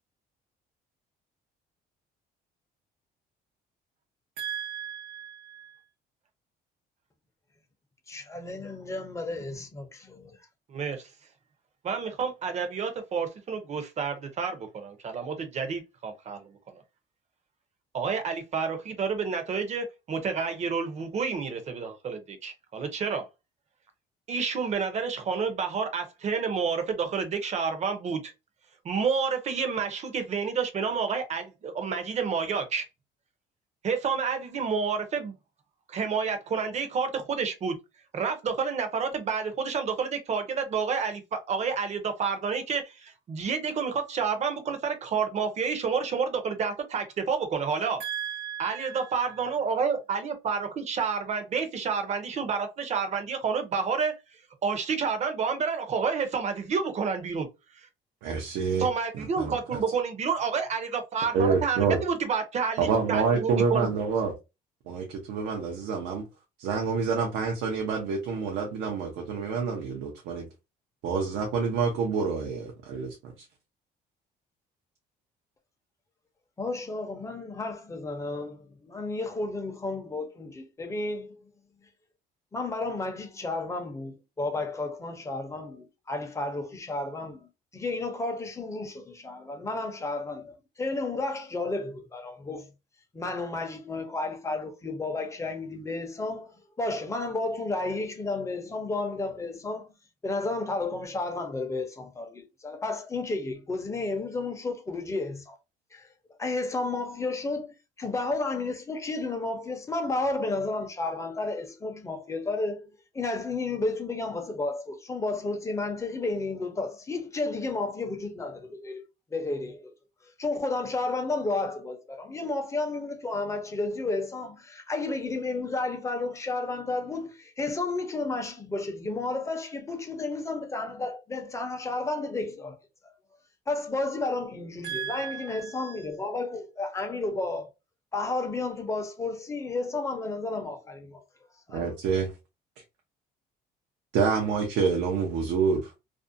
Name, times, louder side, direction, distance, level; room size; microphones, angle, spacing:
voice 1, 4.4-5.6 48.0-49.0 58.2-58.9 59.1-59.8 61.3-62.0 62.8-64.3 64.9-66.2 66.6-70.5 71.0-73.4 134.8-135.8 141.7-142.3 144.1-145.9, right 5 dB, 90° right, 0.6 m, -28 dB
voice 2, 8.1-10.3 76.6-81.4 82.5-92.7 93.1-99.9 100.2-105.6 105.9-106.1 106.4-119.0 119.3-119.9 120.4-132.8 133.0-133.1 133.7-137.7 138.1-141.2 141.7-142.0, left 3 dB, 15° left, 0.6 m, -32 dB
voice 3, 11.8-16.8 17.9-23.3 24.3-28.3 28.8-32.8 33.8-35.3 35.9-37.8 38.1-48.0 48.6-54.1 54.6-57.5 58.8-63.9, right 5 dB, 40° right, 0.6 m, -29 dB
2.5 x 2.1 x 2.5 m
cardioid pair, 110°, 17 cm